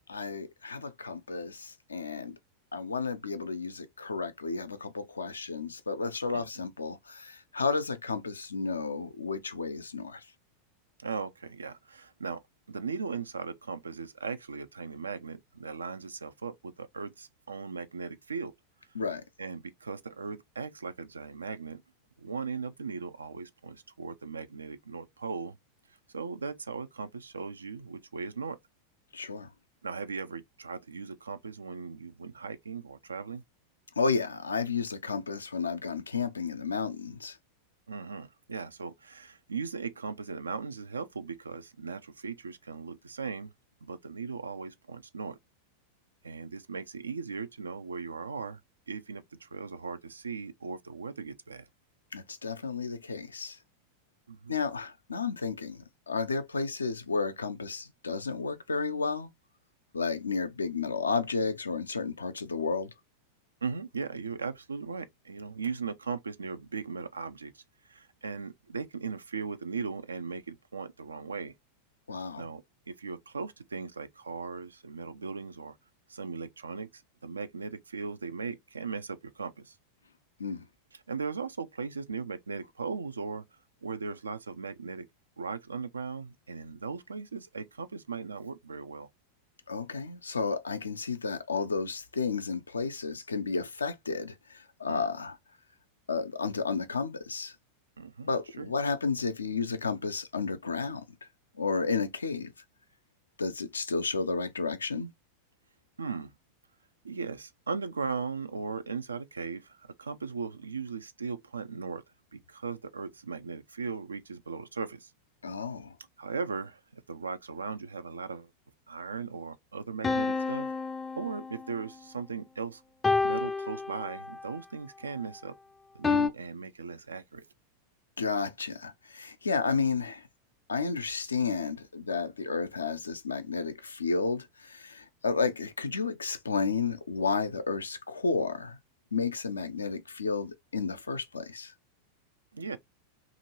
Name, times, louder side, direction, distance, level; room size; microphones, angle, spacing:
voice 1, 0.1-2.4 2.7-10.2 18.9-19.2 29.1-29.5 34.0-37.4 52.1-53.6 54.5-59.3 59.9-62.9 72.1-72.5 80.4-80.7 89.7-95.3 96.1-97.5 98.3-101.0 101.6-102.5 103.4-105.1 115.4-115.9 128.2-130.2 130.7-138.8 139.1-141.7, left 4 dB, 75° left, 0.4 m, -32 dB
voice 2, 11.0-12.4 12.7-18.5 19.4-21.8 22.2-25.6 26.1-28.6 29.8-33.4 37.9-43.5 43.8-45.4 46.2-48.6 48.9-51.7 54.3-54.6 63.6-71.5 72.4-75.8 76.1-79.8 81.1-83.4 83.8-85.1 85.4-89.1 94.9-95.1 98.0-98.7 106.0-106.3 107.0-112.0 112.3-115.1 116.2-118.5 118.9-120.7 121.2-122.8 123.2-125.5 125.9-127.5 142.5-142.8, right 5 dB, 75° right, 0.4 m, -38 dB
sound 1, 120.0-121.8 123.0-124.5 126.0-126.3, left 4 dB, 15° left, 0.4 m, -29 dB
2.8 x 2.5 x 2.9 m
figure-of-eight pair, 90°, 0 cm